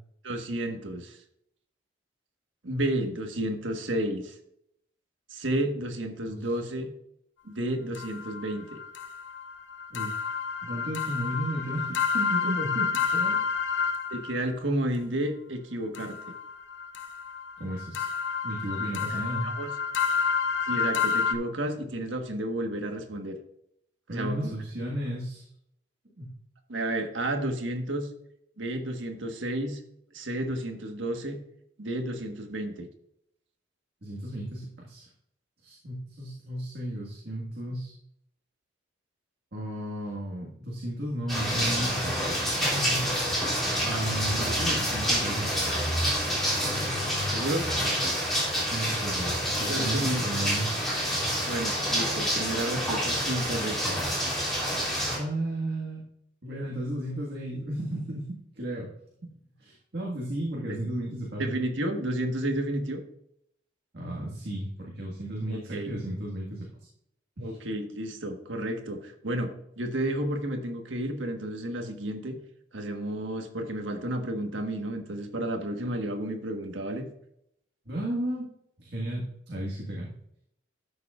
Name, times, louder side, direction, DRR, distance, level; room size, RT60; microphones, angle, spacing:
voice 1, 0.2-1.2 2.6-4.3 5.3-6.9 7.4-8.8 14.1-16.2 19.1-19.7 20.6-23.4 24.1-24.4 26.7-28.1 28.6-29.8 30.1-31.4 31.8-32.9 47.3-47.7 49.5-50.2 51.5-54.0 60.7-60.8 61.4-63.0 65.5-65.9 67.4-72.3 72.7-77.0, right 1 dB, 80° right, 5 dB, 1.4 m, -31 dB
sound 1, 7.9-14.4 15.9-21.4, left 6 dB, 75° left, 0.7 m, -30 dB
voice 2, 10.6-13.4 17.6-18.1 18.4-19.5 24.1-25.5 26.2-26.3 34.0-35.1 35.6-37.9 39.5-43.2 43.8-45.5 48.7-50.7 55.1-56.0 56.4-58.9 59.6-61.5 63.9-66.7 67.4-67.6 77.9-78.5 78.8-80.1, right 1 dB, 60° right, -4 dB, 1.7 m, -34 dB
sound 2, 41.3-55.2, equal, ahead, 3.5 m, -28 dB
12.5 x 6.7 x 2.4 m, 0.74 s
head